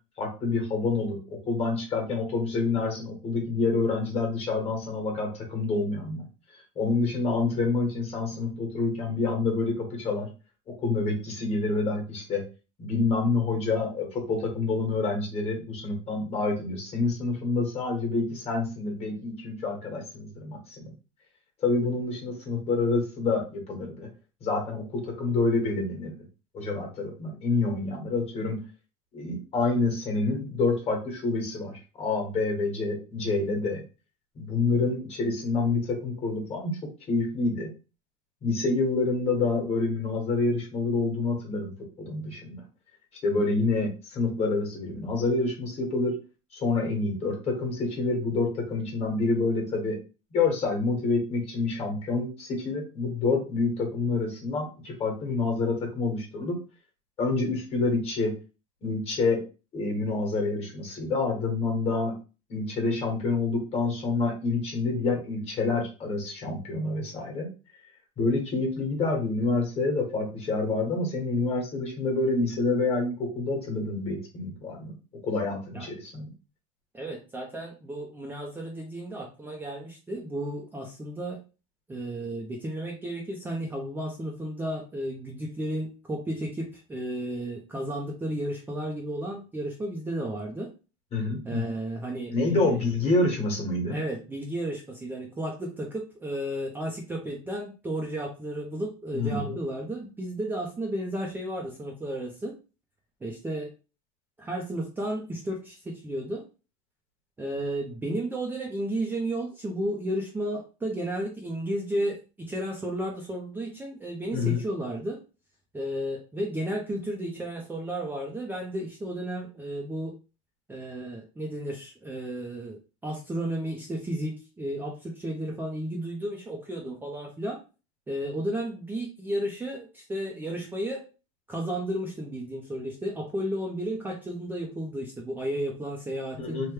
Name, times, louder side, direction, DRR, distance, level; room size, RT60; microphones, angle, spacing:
voice 1, 0.2-1.2 1.5-6.2 6.5-10.3 10.8-12.4 12.8-20.9 21.6-24.1 24.4-26.1 26.5-28.6 29.1-33.8 34.3-36.7 37.1-37.7 38.4-41.7 42.0-42.6 43.2-46.1 46.5-50.0 50.3-56.5 57.2-58.3 58.8-59.4 59.7-62.1 62.5-67.5 68.2-74.9 75.2-76.3 91.1-91.7 92.3-94.0 99.1-99.6 114.3-114.6 136.4-136.7, left 3 dB, 35° left, 1 dB, 1.3 m, -27 dB
voice 2, 76.9-81.4 81.9-90.7 91.5-92.8 93.9-102.5 103.2-103.7 104.4-106.4 107.4-115.2 115.7-120.1 120.7-127.6 128.1-131.0 131.5-136.6, right 1 dB, 10° right, 0 dB, 0.5 m, -33 dB
3.2 x 2.2 x 3.1 m, 0.32 s
supercardioid pair, 130°, 18 cm